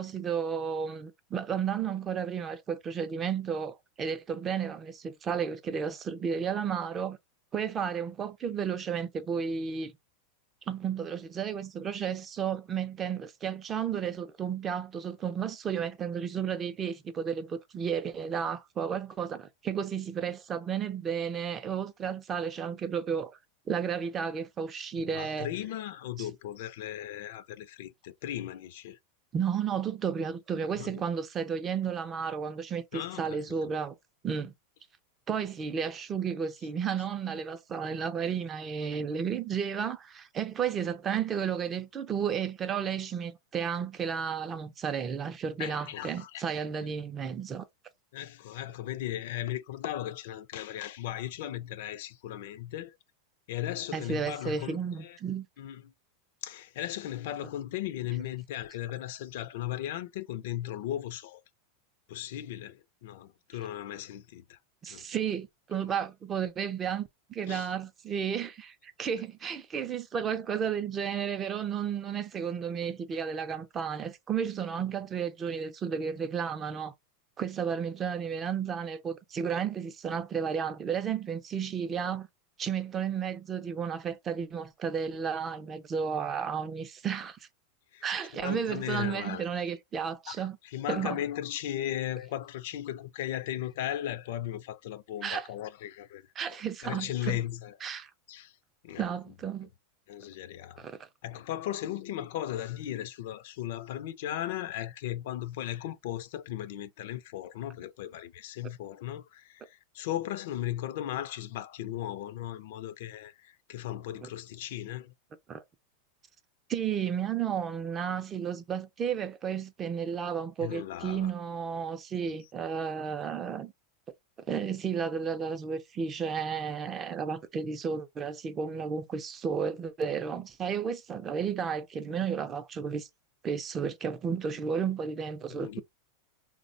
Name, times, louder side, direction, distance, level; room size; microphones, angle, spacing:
voice 1, 0.0-7.2 7.5-9.9 10.7-23.4 23.7-25.5 26.2-26.3 29.3-33.9 34.2-34.5 35.3-47.7 53.9-55.5 64.8-76.9 77.4-82.3 82.6-87.4 88.0-90.6 90.9-91.2 95.2-95.5 96.4-97.4 97.8-98.1 99.0-99.7 100.8-101.1 114.2-114.3 115.5-115.6 116.7-123.7 124.5-133.1 133.4-135.8, right 7 dB, 20° right, 0.3 m, -33 dB
voice 2, 25.0-29.0 30.8-31.0 32.9-33.7 45.6-46.4 46.8-46.9 48.1-53.0 53.5-55.2 55.6-55.9 56.4-61.4 62.1-64.6 64.9-65.0 67.5-67.7 87.9-88.1 88.3-89.6 90.3-96.2 96.8-97.7 98.3-98.5 98.8-99.1 100.1-100.9 101.2-115.1 120.6-121.3 135.5-135.8, left 12 dB, 65° left, 0.4 m, -37 dB
3.5 x 2.1 x 2.5 m
supercardioid pair, 150°, 0 cm